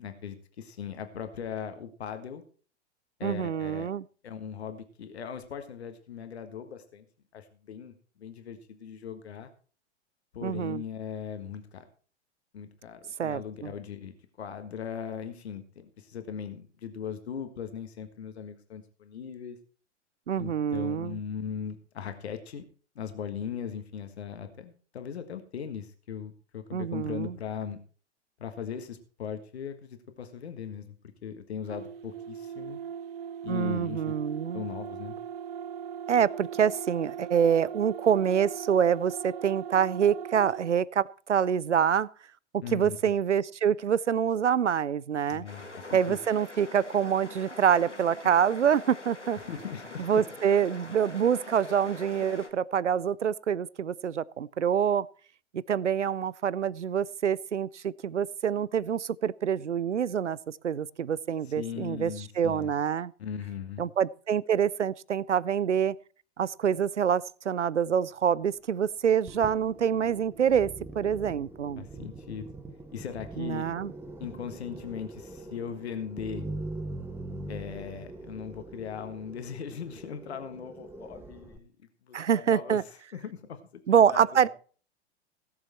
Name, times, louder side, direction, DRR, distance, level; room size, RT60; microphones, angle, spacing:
voice 1, 0.0-2.4 3.2-3.9 4.2-7.0 7.3-9.5 10.3-11.8 12.5-19.6 20.4-22.6 22.9-27.8 28.4-31.0 31.2-32.8 33.4-34.1 34.5-35.2 42.6-43.0 45.3-46.2 49.5-50.2 61.5-62.7 63.2-63.8 71.8-72.5 72.9-73.7 74.2-76.5 77.5-81.7 82.1-82.8 83.1-83.6 83.9-84.5, left 7 dB, 65° left, 8 dB, 1.6 m, -39 dB
voice 2, 3.2-4.0 10.4-10.8 13.2-13.7 20.3-21.2 26.7-27.3 33.5-34.6 36.1-42.1 42.5-45.5 45.9-49.4 50.0-55.1 55.5-63.1 63.8-66.0 66.4-71.9 73.4-73.9 82.1-82.8 83.9-84.5, right 8 dB, 85° right, 23 dB, 0.5 m, -26 dB
sound 1, 31.7-40.8, right 8 dB, 55° right, 1.0 m, -39 dB
sound 2, 45.5-52.5, left 2 dB, 90° left, 2.0 m, -44 dB
sound 3, 69.3-81.6, right 2 dB, 5° right, 1.1 m, -42 dB
17.5 x 7.1 x 4.4 m, 0.40 s
figure-of-eight pair, 100°, 35 cm